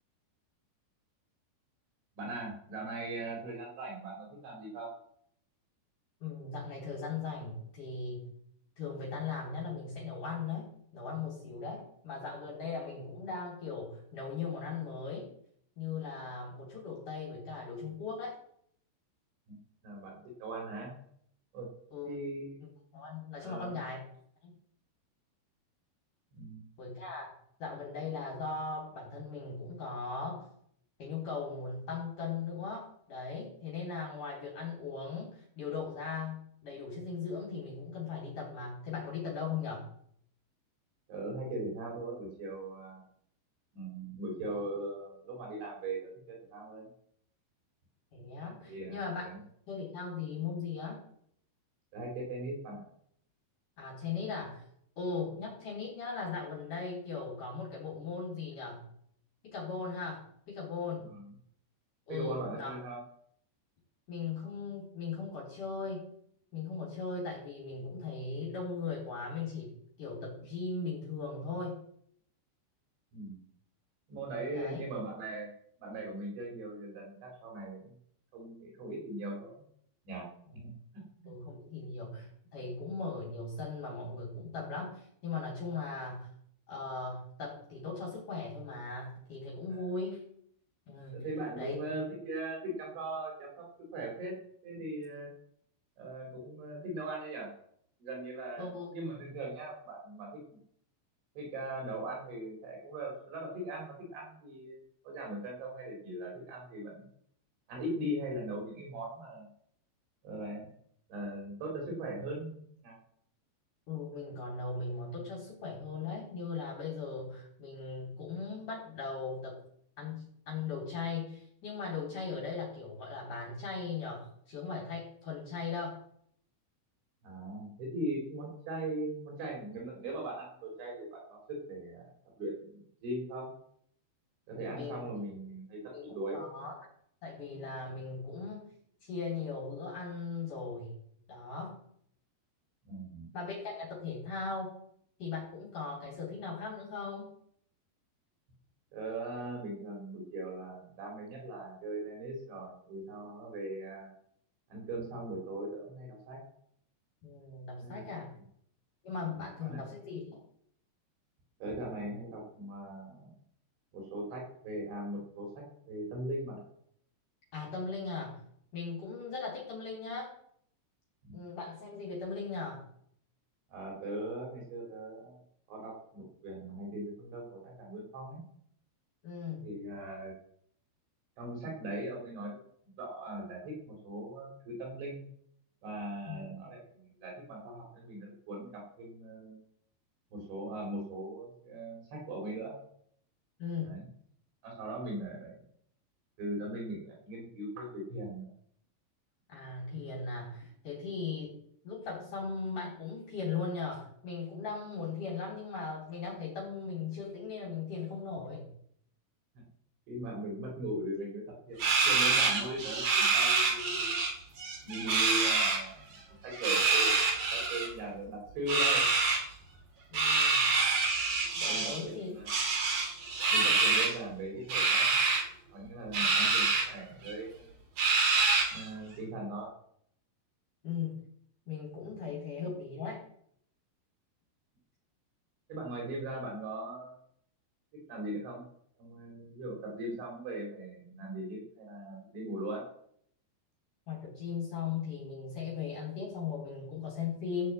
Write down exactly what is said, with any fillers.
Bạn à, dạo này ờ, thời gian rảnh bạn có thích làm gì không? Ừ, dạo này thời gian rảnh thì thường về tan làm nhá là mình sẽ nấu ăn đấy, nấu ăn một xíu đấy. Mà dạo gần đây là mình cũng đang kiểu nấu nhiều món ăn mới, như là một chút đồ Tây với cả đồ Trung Quốc đấy. À, bạn thích nấu ăn hả? Ừ. Ừ, Thì mình nấu ăn nói chung là con ờ, gái mà. ừm, Với cả dạo gần đây là do bản thân mình cũng có cái nhu cầu muốn tăng cân nữa đấy, thế nên là ngoài việc ăn uống điều độ ra đầy đủ chất dinh dưỡng thì mình cũng cần phải đi tập. Mà thế bạn có đi tập đâu không nhở? tớ hay chơi thể thao thôi. Buổi chiều ờ, ừm, buổi chiều ờ, lúc mà đi làm về tớ thích chơi thể thao hơn. Thế á. Thì Nhưng ờ, mà bạn ừ, chơi thể thao gì, môn gì á? tớ hay chơi tennis bạn ạ. À, tennis à? Ồ, nhắc tennis nhá, là dạo gần đây kiểu có một cái bộ môn gì nhở? Pickleball ha, pickleball. Ừ. Pickleball Ừ, bạn có nó chơi không? mình không mình không có chơi. Mình không có chơi tại vì mình cũng thấy đông người quá, mình chỉ kiểu tập gym bình thường thôi. Ừ. Môn đấy ờ, Đấy. nhưng mà bạn bè bạn bè của mình chơi nhiều dần dần chắc sau này không không ít thì nhiều thôi. Nhỉ? Ừ, không ít thì nhiều, thầy cũng mở nhiều sân mà mọi người cũng tập lắm. Nhưng mà nói chung là ờ, tập thì tốt cho sức khỏe thôi mà, thì thầy cũng vui. Ừ. Tớ thấy bạn cũng Đấy. ờ, thích ờ, thích chăm sóc chăm sóc sức khỏe phết. Thế thì ờ, ờ, cũng ờ, thích nấu ăn đấy nhỉ? Gần như là, Ừ. nhưng mà thường thường nhá, bạn mà thích thích ờ, nấu ăn thì sẽ cũng rất, rất là thích ăn. Mà thích ăn thì có giảm được cân không, hay là chỉ là thích ăn thì vẫn ăn ít đi, hay là nấu những cái món mà ờ, là, là tốt cho sức khỏe hơn nào? Ừ, mình còn nấu mình món tốt cho sức khỏe hơn đấy, như là bây giờ mình cũng bắt đầu tập ăn ăn đồ chay. Nhưng mà đồ chay ở đây là kiểu gọi là bán chay nhở, chứ không phải thay thuần chay đâu. À, thế thì món chay món chay nếu mà nếu mà bạn ăn đồ chay thì bạn có sức để ờ, tập luyện gym không? Có thể ăn mình xong rồi mình thấy tập mình bị cũng đuối. có, tại vì là mình cũng chia nhiều bữa ăn rồi đó. Ừ. Mà bên cạnh là tập thể thao thì bạn cũng có cái sở thích nào khác nữa không? Tớ bình thường buổi chiều là đam mê nhất là chơi tennis, rồi thì sau đó về à, ăn cơm xong buổi tối tớ hay đọc sách. Ừ, đọc Ừ. sách à? Nhưng mà Ừ. bạn Bạn thường ấy, đọc sách gì? tớ dạo này hay đọc mà một số sách về à một số sách về tâm linh bạn ạ. À, tâm linh à? Mình cũng rất là thích tâm linh nhá. Ừ. Ừ, bạn xem gì về tâm linh nhở? À, tớ ngày xưa tớ có đọc một quyển Hành trình về phương Đông của tác giả Nguyên Phong ấy. Ừ. Thì à, trong sách đấy ông ấy nói rõ, à, giải thích một số thứ tâm linh, và Ừ. nó lại giải thích bằng khoa học nên mình rất là cuốn, mình đọc thêm ờ, một số à, một số ờ, sách của ông ấy nữa. Ừ. Đấy. Sau sau đó mình lại, lại từ tâm linh mình lại nghiên cứu thêm về thiền nữa. À, thiền à? Thế thì lúc tập xong bạn cũng thiền luôn nhở? Mình cũng đang muốn thiền lắm, nhưng mà mình đang thấy tâm mình chưa tĩnh nên là mình thiền không nổi. Khi mà mình mất ngủ thì mình mới tập thiền. Thiền đơn giản thôi, tớ cầm tay như như à, một sách vở, sách bên nhà đặt sư thôi. Ừ. mình tập Đấy thiền thì à, mình tập thiền đơn giản để hít thở, có nghĩa là tăng cường sức khỏe với à, tinh thần thôi. ừ, mình cũng thấy thế hợp lý đấy. Thế bạn ngoài gym ra bạn có thích làm gì nữa không? Xong, ờ, ví dụ tập gym xong về phải làm gì chứ, hay là đi ngủ luôn? Ngoài tập gym xong thì mình sẽ về ăn tiếp, xong rồi mình cũng có xem phim.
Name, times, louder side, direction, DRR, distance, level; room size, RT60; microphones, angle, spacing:
voice 1, 2.2-4.9 19.5-19.6 19.8-20.9 21.5-21.7 22.0-22.6 23.3-23.8 26.3-26.6 41.1-43.0 43.7-46.9 48.7-49.4 51.9-52.8 61.1-61.3 62.1-63.0 73.1-73.4 74.1-75.5 75.8-77.9 78.3-79.7 80.1-80.3 80.5-81.3 82.6-82.7 89.7-90.0 91.1-93.7 93.9-94.3 94.6-95.3 96.0-97.5 98.0-100.6 101.4-107.1 107.7-109.5 110.2-110.7 111.1-113.0 127.2-132.1 132.4-133.5 134.5-136.5 142.8-143.3 148.9-154.1 154.7-156.4 157.8-158.2 159.3-159.8 161.6-163.4 163.9-166.6 171.2-171.4 173.7-175.4 175.7-178.4 179.6-180.3 181.4-182.6 183.0-185.3 185.8-189.6 190.3-192.8 193.8-194.1 194.6-195.6 196.4-198.5 210.1-214.2 214.8-216.2 216.4-219.1 221.7-222.5 223.5-225.2 225.7-227.7 228.7-229.7 232.0-232.2 235.7-237.2 238.1-238.6 239.0-242.8, right 1 dB, 85° right, 0 dB, 6.9 m, -40 dB
voice 2, 6.2-8.3 8.8-10.7 10.9-15.3 15.8-18.4 21.9-22.2 22.9-24.0 26.8-27.3 27.6-30.4 31.0-39.9 48.1-49.3 49.7-51.0 53.8-54.6 55.0-58.9 59.4-61.1 62.1-62.8 64.1-66.1 66.5-71.8 74.5-74.8 80.5-80.7 81.3-86.3 86.7-90.2 90.9-91.3 91.6-91.8 98.6-98.9 113.9-119.6 120.0-126.0 134.7-135.1 135.9-136.8 137.2-138.7 139.0-141.0 141.3-141.8 143.3-144.8 145.2-147.3 157.2-158.3 159.0-160.4 167.5-168.4 168.7-170.3 171.3-172.8 179.2-179.7 186.2-186.4 193.6-194.0 199.5-201.6 201.8-208.7 220.1-220.7 221.6-222.3 226.2-226.3 230.8-231.2 231.7-233.2 244.1-247.7, left 5 dB, 50° left, -3 dB, 5.1 m, -38 dB
sound 1, 211.8-214.3 214.6-215.8 216.5-217.9 218.7-219.4 220.1-222.0 222.5-224.2 224.7-225.4 226.1-226.8 227.3-227.4 228.0-228.9, right 4 dB, 50° right, 4.0 m, -27 dB
15.0 x 6.4 x 8.2 m, 0.66 s
omnidirectional pair, 5.1 m